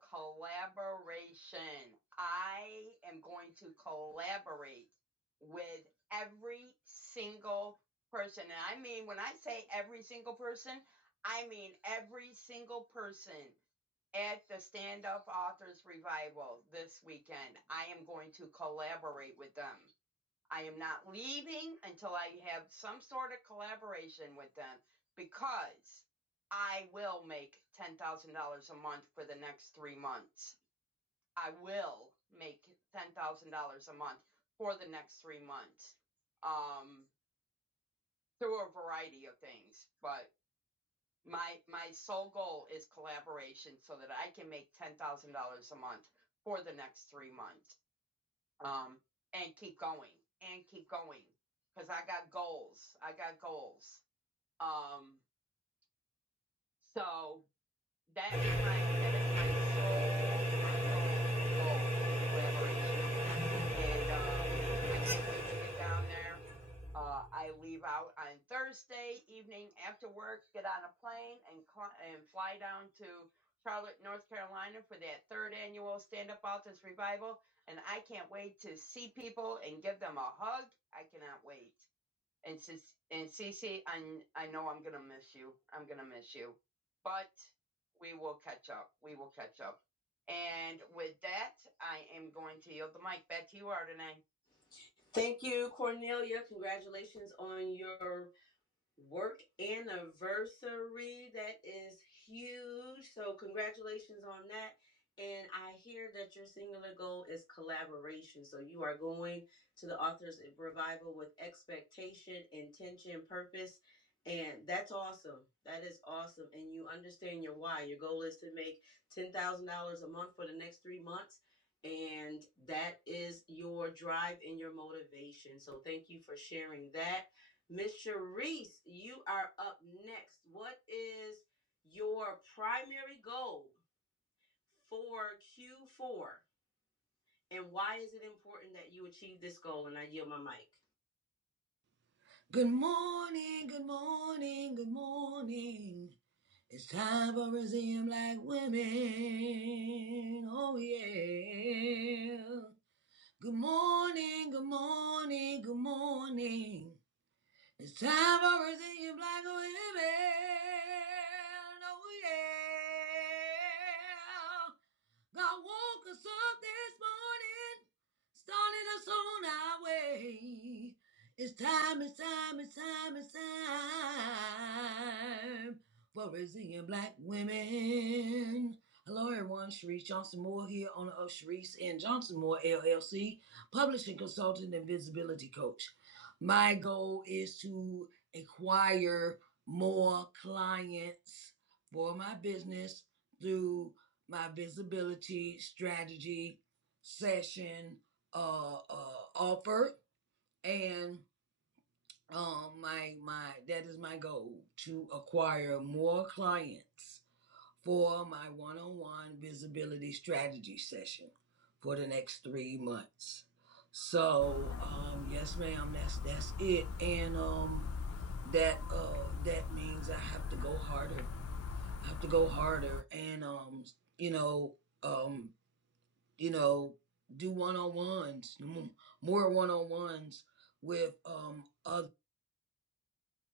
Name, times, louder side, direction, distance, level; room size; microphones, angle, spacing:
voice 1, 0.0-4.8 5.4-5.8 6.1-7.7 8.1-13.5 14.1-19.9 20.5-24.8 25.2-26.0 26.5-27.5 27.7-30.5 31.4-34.2 34.6-35.9 36.4-37.0 38.4-40.3 41.2-46.0 46.5-47.6 48.6-49.0 49.3-51.2 51.8-54.0 54.6-55.2 56.9-57.4 58.2-60.4 60.9-63.1 63.7-66.4 66.9-73.3 73.6-77.3 77.7-81.7 82.4-86.5 87.0-87.5 88.0-89.7 90.3-94.2, right 1 dB, 5° right, 0.8 m, -45 dB
sound 1, 58.3-67.4, equal, 30° right, 1.0 m, -35 dB
voice 2, 94.7-98.5 99.0-104.7 105.2-114.0 114.2-121.2 121.8-131.4 131.8-133.7 134.9-136.4 137.5-140.6, left 2 dB, 20° left, 1.4 m, -44 dB
voice 3, 142.5-146.1 146.7-152.8 153.2-157.0 157.8-164.7 165.3-167.8 168.5-170.9 171.4-175.8 176.1-178.8 179.1-188.1 188.3-189.4 189.7-191.5 191.9-193.0 193.4-193.9 194.3-196.6 197.0-198.0 198.3-199.9 200.6-201.2 202.3-207.2 207.5-211.3 211.8-213.4 213.7-217.8 218.4-221.3 222.0-223.9 224.2-224.7 225.0-225.5 226.4-226.9 227.3-230.4 230.8-232.1, right 6 dB, 50° right, 0.4 m, -37 dB
sound 2, 214.4-223.0, left 4 dB, 90° left, 0.4 m, -40 dB
3.0 x 2.5 x 2.3 m
head